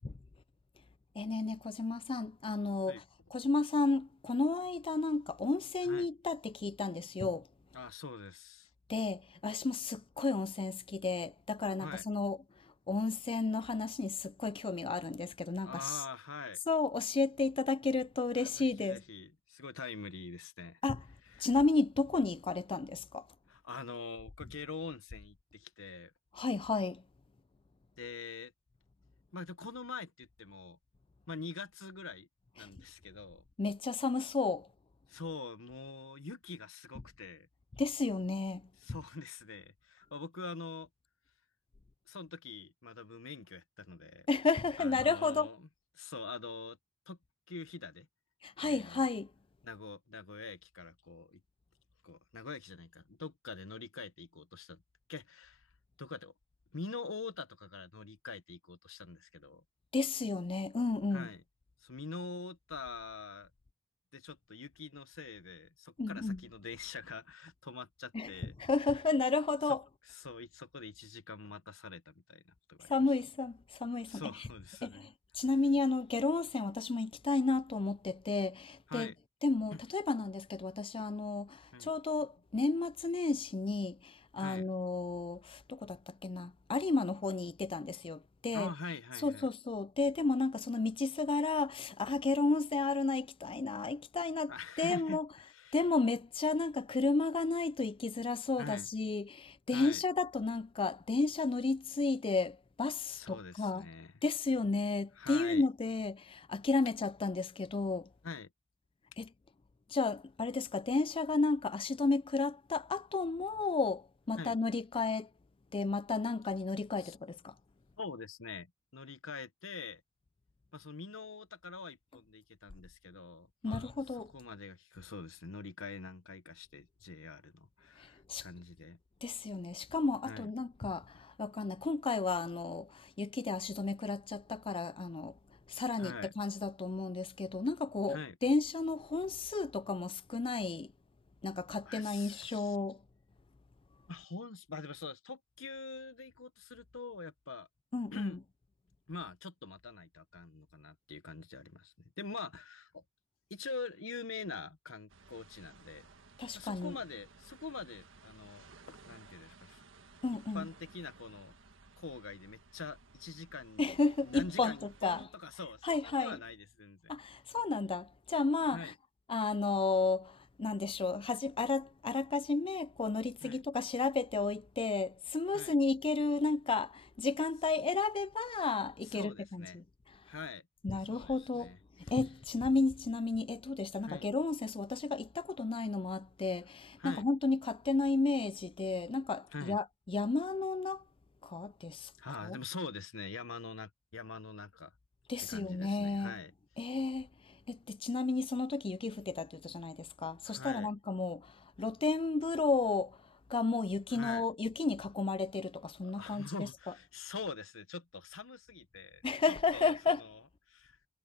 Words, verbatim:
え、ねえねえ、小島さん、あの、はい。小島さん、この間なんか温泉はい。に行ったって聞いたんですよ。あ、そうです。で、私もすっごい温泉好きで、だからなんかはい。その温泉の話にすっごい興味があるんですけど、なんかしああ、はい。そう教えていただけると嬉あ、ぜひしいです。ぜひ、すごいタイムリーですね。あ、ちなみにどこに行かれたんですか？あの、僕、下呂温泉行ってきて、はいはい。で、まあ、でこの前って言っても、まあ、にがつぐらいなんですけど、めっちゃ寒そそう、もう、雪がすごくて、う。ですよね。そうですね。まあ、僕、あの、その時、まだ無免許やったので、あなるほど。の、そう、あの、特急ひだで、はいはえーい。名古、名古屋駅からこう、いこう、名古屋駅じゃないか、どっかで乗り換えていこうとしたんだっけ、どっかで、美濃太田とかから乗り換えていこうとしたんですけど、ですよね。うんうん。はい。そう、美濃太田でちょっと雪のせいで、そっうんから先の電車が止まっちゃって、うん。ふふふ、なるほそ、ど。そう、いそこでいちじかん待たされたみたいなことがありましたね。寒い寒い寒い寒い。そうですえ、ね。え、ちなみにあの、下呂温泉私も行きたいなと思ってて、で、はい。でも、例えばなんですけど、私あの、はい。ちょうど年末年始に、あはい。の、どこだったっけな、有馬の方に行ってたんですよ。あ、で、はいはいそうはい。そうそう。で、でもなんかその道すがら、あ、下呂温泉あるな、行きたいな、行きたいな。でも、でもめっちゃなんか車がないと行きづらそうだはい。し、電はい。車だとなんか、電車乗り継いで、バスとそうですか、ね。ですよね。っていうはい。ので、諦めちゃったんですけど、はい。え、じゃあ、あれですか、電車がなんか足止め食らった後も、まはい。た乗り換えて、またなんかに乗り換えてとかですか？そうですね。乗り換えて、まあ、その美濃太田からはいっぽんで行けたんですけど、なるまあ、そほど。こまでが結構そうですね。乗り換え何回かして、ジェイアール のし感じで。ですよね。しかも、あとはい。なんか、わかんない。今回は、あの、雪で足止め食らっちゃったから、あの、さらにってはい。感じだと思うんですけど、なんかこう、はい。電車の本数とかも少ない、なんか勝手な印象。まあ、本数、まあでもそうです。特急で行こうとすると、やっぱ、うんうん。まあ、ちょっと待たないとあかんのかなっていう感じでありますね。でもまあ、一応有名な観光地なんで、まあ、そ確かに。こまで、そこまで、あの、なんていうんですか、うん一うん。般的なこの郊外でめっちゃいちじかんに何一本時間一とか。本とか、そう、そんなんではいはい。はないです、全然。あ、そうなんだ。じゃあまあ、はい。あの、なんでしょう。はじ、あら、あらかじめ、こう、乗り継はい。ぎとか調べておいて、スムーはい。ズに行ける、なんか、時間帯選べば、行けるっそうて感じ。ですね。はい。なるそうでほど。すね。え、ちなみにちなみに、え、どうでしたなんか、はい。下呂温泉、そう、私が行ったことないのもあって、なんはい。か本当に勝手なイメージで、なんか、はい。や、山の中ですか？はあ、でもそうですね。山のな、山の中って感ですよじですね。はね。い。えー、え、で、ちなみにその時雪降ってたって言ったじゃないですか。そしたらなはい。んかもう、露天風呂がもう雪はい。の、雪に囲まれてるとか、そんな感じでもう、すか？そうですね。ちょっと寒すぎて、ちょっと、その、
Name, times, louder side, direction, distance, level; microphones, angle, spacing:
voice 1, 1.2-3.0 3.3-7.5 8.9-12.4 12.9-16.0 16.7-19.0 20.8-21.0 21.4-23.3 26.3-27.0 32.6-32.7 33.6-34.7 37.8-38.6 44.3-45.5 48.4-49.3 59.9-61.3 66.0-66.4 68.1-68.3 68.6-69.8 72.9-74.5 74.8-75.1 75.3-79.1 79.4-88.7 89.2-95.3 95.7-103.9 104.2-108.1 109.2-109.3 109.9-115.3 115.7-117.5 123.6-124.3 128.0-128.5 129.2-135.3 135.7-140.9 141.4-143.0 147.9-148.4 156.4-157.0 160.2-160.7 163.8-165.2 165.8-166.4 167.1-168.9 169.3-179.8 180.8-181.7 182.1-191.0 191.4-192.1 192.4-192.6 195.3-196.4 196.8-197.3 197.7-203.2 203.5-206.7 209.2-210.2, left 3 dB, 25° left, 0.4 m, -33 dB
voice 2, 7.7-8.7 11.8-12.1 15.6-16.6 18.3-20.8 21.3-21.5 23.5-26.1 28.0-28.5 29.3-30.8 31.3-32.3 32.6-33.4 35.1-37.5 38.8-40.9 42.1-44.3 44.8-45.7 45.9-46.8 47.1-47.2 47.5-48.1 48.6-49.0 49.6-51.4 52.0-54.8 55.1-55.6 56.0-56.3 56.7-59.6 61.1-61.4 61.8-63.5 64.1-68.6 70.1-72.4 72.7-72.9 74.0-75.1 78.9-79.2 79.7-79.8 81.7-81.9 84.4-84.7 88.5-89.5 94.5-95.2 95.4-95.8 98.6-98.9 99.7-100.0 103.1-104.1 105.2-105.6 108.2-108.5 114.4-114.6 117.0-117.1 118.0-118.7 118.9-120.0 120.7-129.0 130.3-130.5 136.0-136.3 138.1-138.4 141.8-142.8 144.1-147.7 148.1-148.4 149.1-153.0 153.5-156.1 156.5-159.8 160.5-161.6 162.0-164.0 164.2-167.1 168.7-168.9 173.4-173.6 175.5-175.7 179.0-179.8 180.3-180.7 181.1-182.1 184.0-184.3 187.0-187.3 189.5-189.8 192.2-194.9 195.4-196.5 200.4-200.9 204.1-204.4 206.0-209.2 209.7-210.4 210.7-211.0, left 4 dB, 80° left, 0.9 m, -45 dB
sound 1, 155.1-165.3, right 3 dB, 70° right, 1.6 m, -58 dB
head